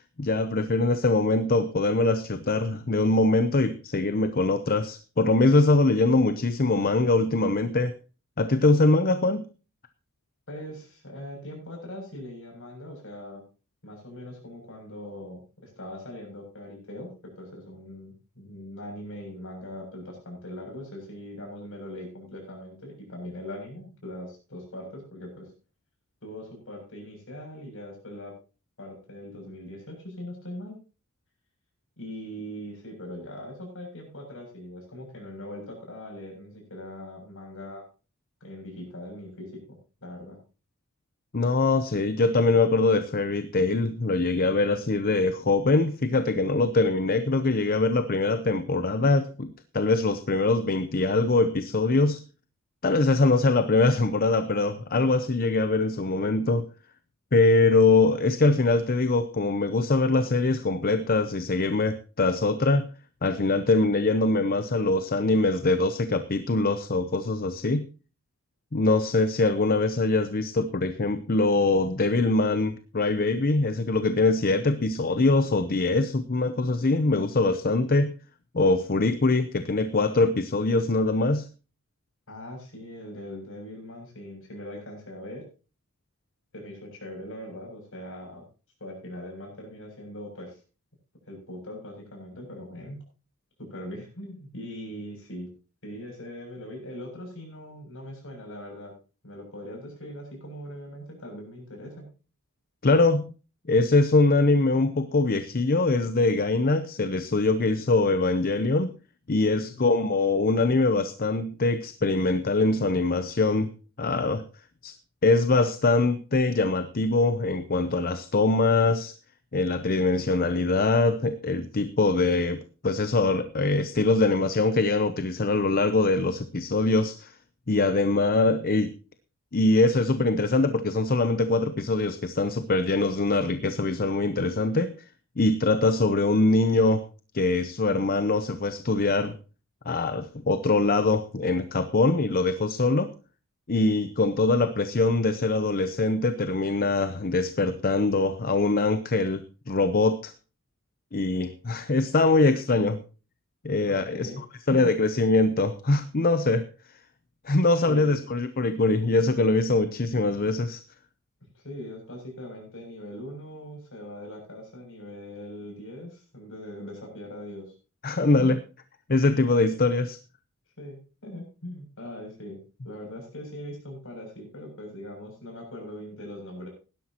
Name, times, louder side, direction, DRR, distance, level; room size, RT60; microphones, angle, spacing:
voice 1, 0.2-7.9 8.4-9.4 41.3-52.2 52.8-56.6 57.3-62.9 63.2-67.8 68.7-78.1 78.5-81.5 102.8-103.2 103.7-108.9 109.3-113.7 114.0-114.4 114.8-115.0 115.2-119.1 119.5-127.3 127.7-128.9 129.5-134.9 135.4-137.0 137.3-139.4 139.9-143.1 143.7-150.3 151.1-153.0 153.6-154.3 154.7-156.6 157.4-160.8 168.0-168.6 169.1-170.2, left 3 dB, 40° left, 11 dB, 0.7 m, -23 dB
voice 2, 10.5-13.4 13.8-25.5 26.2-28.3 28.8-30.8 32.0-37.9 38.4-40.4 82.3-85.5 86.5-88.4 88.8-90.6 91.3-93.0 93.6-95.5 95.8-98.9 99.2-102.1 109.6-109.9 153.8-154.8 157.8-158.4 161.5-167.7 170.8-172.6 172.8-176.7, left 1 dB, 60° left, 1 dB, 7.3 m, -41 dB
17.5 x 12.0 x 2.9 m, 0.34 s
head